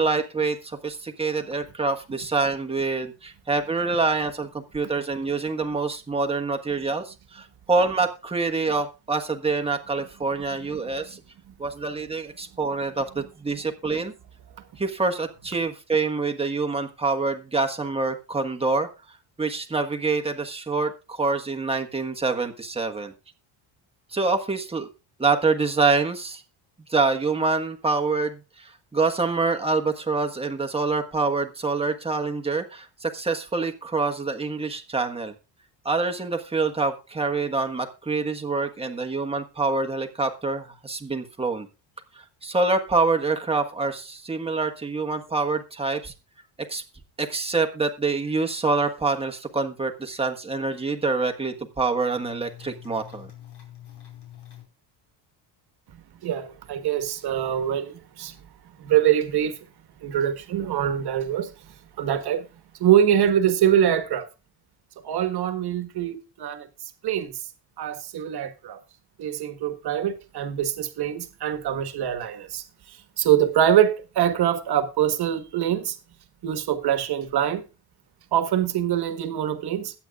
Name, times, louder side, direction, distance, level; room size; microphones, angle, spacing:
voice 1, 0.0-11.2 11.6-14.1 14.8-18.9 19.4-23.1 24.1-24.9 25.2-26.4 26.9-35.3 35.8-41.7 42.1-46.1 46.7-46.8 47.2-53.3, right 3 dB, 15° right, 1.4 m, -26 dB
sound 1, 51.5-51.8 52.1-54.6, left 12 dB, 60° left, 5.1 m, -45 dB
voice 2, 56.2-58.3 58.8-59.5 60.0-61.5 62.0-62.5 62.8-64.3 65.0-66.7 67.0-67.3 67.8-68.8 69.2-72.6 73.2-76.0 76.4-77.6 78.3-79.9, right 10 dB, 55° right, 1.6 m, -23 dB
21.5 x 8.3 x 2.4 m
cardioid pair, 110°, 45 cm